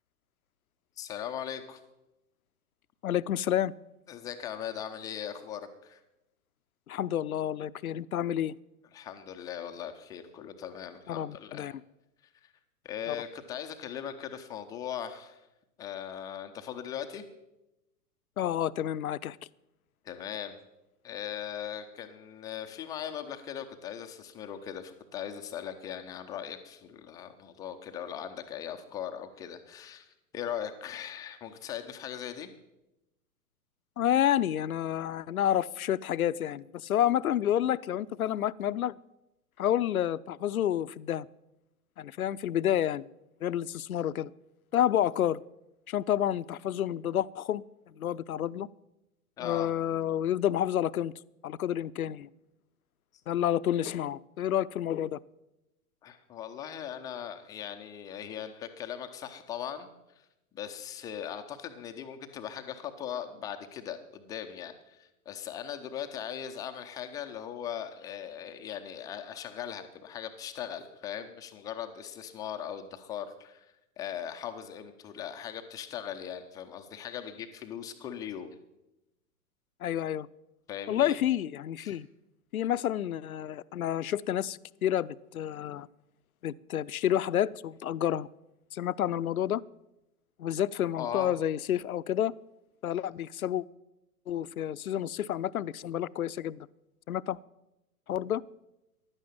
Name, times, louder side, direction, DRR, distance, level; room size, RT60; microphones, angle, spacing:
voice 1, 1.0-1.8 4.1-6.0 8.9-11.7 12.4-12.5 12.8-15.4 15.8-17.3 20.0-20.6 21.0-30.1 30.3-32.5 49.4-49.7 53.8-53.9 56.0-59.9 60.2-60.3 60.5-78.5 80.7-81.2 81.8-82.0 90.9-91.4, left 9 dB, 10° left, 6 dB, 0.5 m, -39 dB
voice 2, 3.0-3.7 6.9-8.6 11.1-11.7 13.1-13.2 18.4-19.4 34.0-38.9 39.6-41.3 42.0-43.1 43.4-44.3 44.7-45.4 45.9-47.6 48.0-48.7 49.4-51.1 51.4-52.3 53.3-55.2 79.8-80.3 80.9-82.1 82.5-85.9 86.4-88.3 88.7-89.6 90.4-92.3 92.8-93.6 94.3-96.7 97.1-97.4 98.1-98.4, left 11 dB, 65° left, 17 dB, 0.6 m, -29 dB
15.0 x 11.0 x 7.4 m, 0.94 s
figure-of-eight pair, 110°, 46 cm